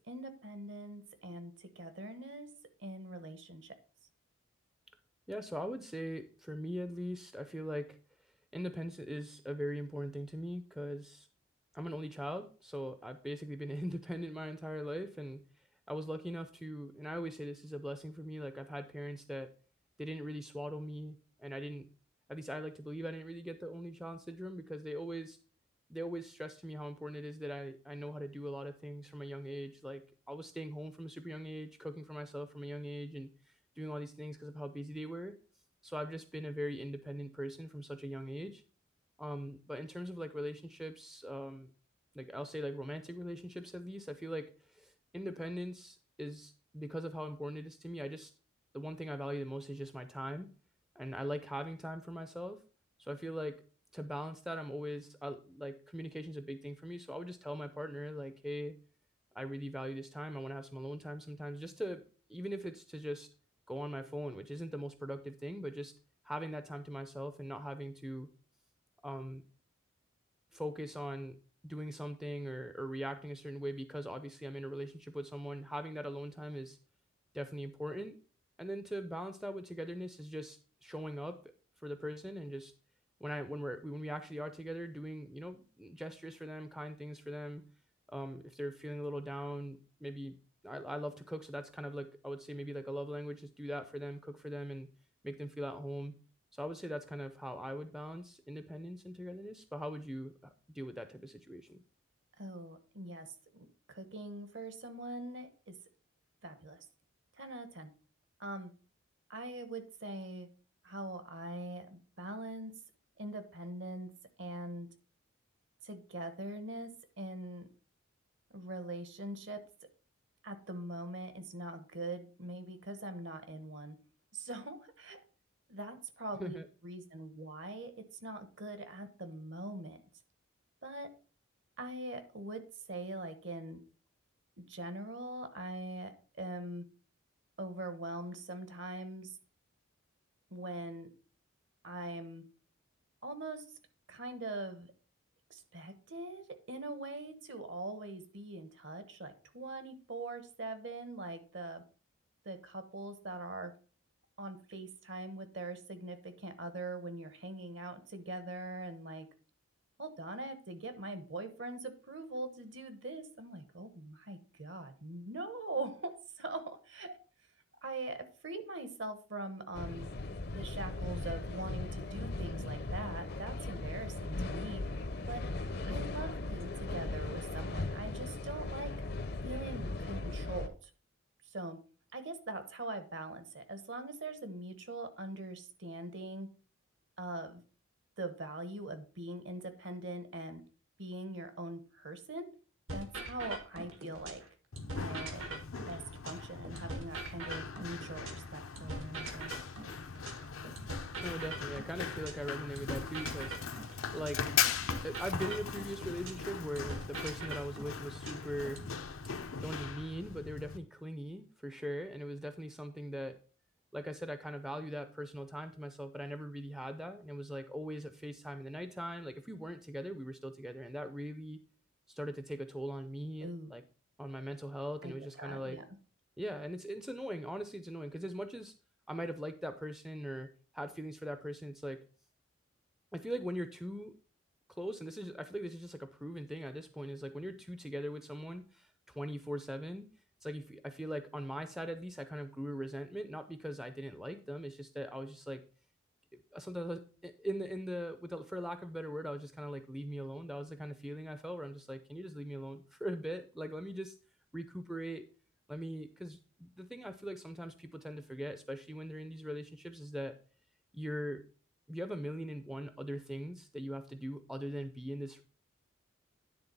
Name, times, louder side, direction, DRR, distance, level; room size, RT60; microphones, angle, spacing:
voice 1, 0.1-2.5 2.8-3.7 102.4-103.3 103.5-105.7 106.4-106.8 107.4-107.9 108.4-108.7 109.3-110.5 110.8-112.7 113.2-114.1 114.4-114.9 115.8-116.9 117.2-117.7 118.5-119.6 120.4-124.0 124.3-125.2 125.7-126.6 126.8-127.9 128.2-130.0 130.8-131.1 131.8-132.6 132.9-133.8 134.6-136.8 137.6-139.3 140.5-141.1 141.8-142.4 143.2-143.6 144.1-144.9 145.5-151.8 152.4-153.7 154.4-159.3 160.0-167.2 167.8-170.1 170.5-174.8 175.3-175.4 175.8-178.9 179.4-180.7 181.5-181.8 182.1-186.5 187.2-187.6 188.2-190.6 191.0-192.5 192.9-194.4 195.0-195.4 195.9-199.5 223.4-223.7 225.0-225.1 225.4-225.8, right 2 dB, 60° right, 9 dB, 1.1 m, -42 dB
voice 2, 5.3-8.0 8.5-11.3 11.7-15.4 15.9-19.5 20.0-21.9 22.3-25.4 25.9-33.3 33.8-35.4 35.8-38.6 39.2-41.7 42.1-48.3 48.7-50.5 51.0-52.6 53.0-53.6 53.9-58.8 59.3-62.0 62.3-63.3 63.7-66.0 66.2-68.3 69.0-69.4 70.5-71.4 71.6-76.8 77.3-78.2 78.6-81.4 81.8-82.7 83.2-87.6 88.1-90.3 90.6-94.9 95.2-96.2 96.5-101.8 126.4-126.7 201.2-204.5 205.0-208.9 209.6-213.4 213.9-221.6 222.1-223.8 224.2-225.8 226.4-228.7 229.1-232.0 233.1-234.2 234.7-240.1 240.4-245.6 246.5-254.2 254.5-255.3 255.7-260.3 260.9-261.4 261.9-265.4, equal, ahead, 8 dB, 0.4 m, -41 dB
sound 1, 169.7-180.7, left 2 dB, 50° left, 0.6 m, -38 dB
sound 2, 192.9-194.5 194.8-198.5 198.8-202.5 202.8-206.5 206.8-208.9, right 2 dB, 80° right, 1.8 m, -42 dB
Run, 194.7-210.8, left 7 dB, 85° left, 0.7 m, -39 dB
10.0 x 3.7 x 5.4 m, 0.37 s
head